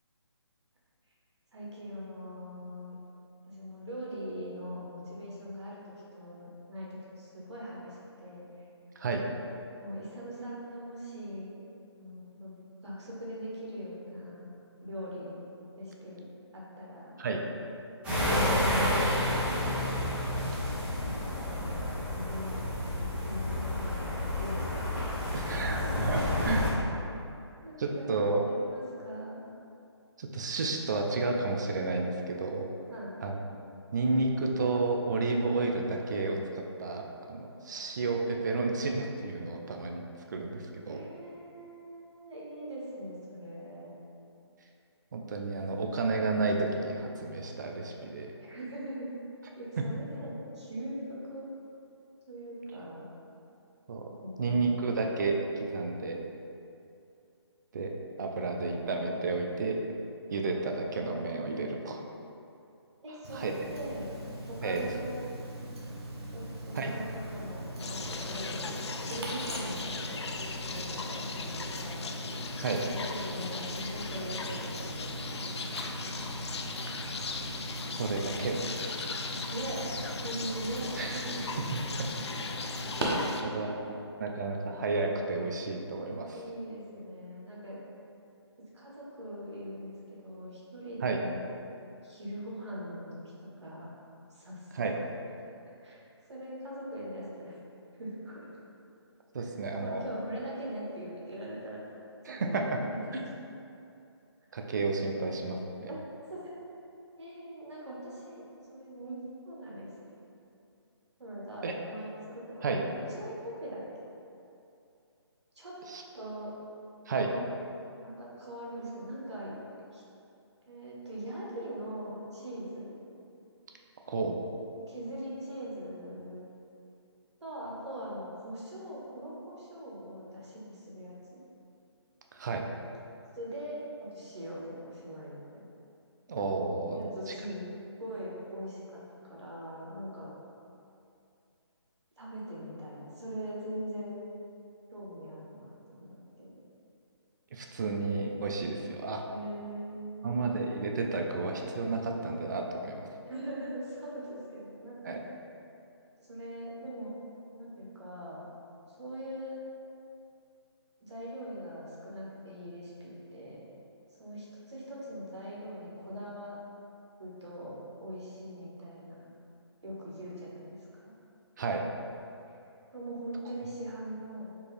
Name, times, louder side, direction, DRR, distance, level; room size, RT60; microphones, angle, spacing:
voice 1, 1.5-2.9 3.4-8.5 9.8-11.6 12.0-12.5 12.8-14.5 14.8-15.4 15.8-16.3 16.5-17.2 18.6-19.6 20.2-21.3 22.1-22.6 23.2-24.6 24.9-25.0 25.3-25.6 26.1-26.3 27.6-28.1 28.4-29.4 32.9-33.2 40.8-43.9 48.4-49.1 49.6-51.5 52.3-53.1 54.2-54.9 63.0-64.1 64.5-65.3 66.3-70.3 70.7-72.0 72.9-76.8 79.5-81.9 83.2-84.0 86.3-87.8 88.7-91.4 92.0-93.9 94.3-94.9 95.8-96.0 96.3-97.6 97.9-98.5 99.4-99.5 99.8-101.8 102.2-103.3 105.9-106.5 107.2-108.4 108.7-109.2 109.4-109.9 111.2-112.7 113.1-113.8 115.5-115.8 116.1-116.5 117.2-117.5 118.0-119.6 119.9-120.0 120.7-122.9 124.9-126.4 127.4-131.4 133.3-135.7 136.9-137.6 138.0-140.3 142.2-144.2 144.9-146.5 149.3-150.5 153.3-155.3 156.2-157.1 157.5-158.4 158.9-159.6 161.1-163.6 164.2-166.6 167.2-169.3 169.8-171.1 172.5-172.6 172.9-174.5, right 1 dB, 75° right, -5 dB, 1.2 m, -41 dB
sound 1, 18.0-26.7, left 1 dB, 10° right, 0.8 m, -30 dB
voice 2, 25.3-26.6 27.8-28.4 30.2-32.7 33.2-33.4 33.9-41.0 45.1-48.3 53.9-54.1 54.4-56.2 57.7-57.9 58.2-59.8 60.3-62.0 63.3-63.7 64.6-64.9 66.8-66.9 72.6-72.8 78.0-79.0 81.0-81.2 81.7-82.1 83.4-86.3 91.0-91.2 94.7-95.0 99.3-100.0 102.3-102.7 103.1-103.2 104.5-105.9 111.6-111.8 112.6-112.8 115.9-116.0 117.1-117.3 124.1-124.4 132.3-132.6 136.3-137.3 147.5-149.3 150.2-153.1 155.0-155.2 171.6-171.9, right 3 dB, 40° right, 2 dB, 0.4 m, -31 dB
Tick-tock, 63.2-83.0, right 1 dB, 60° right, 0.9 m, -41 dB
sound 2, 67.8-83.4, left 4 dB, 70° left, 0.4 m, -38 dB
4.5 x 2.7 x 3.3 m, 2.6 s
figure-of-eight pair, 155°, 15 cm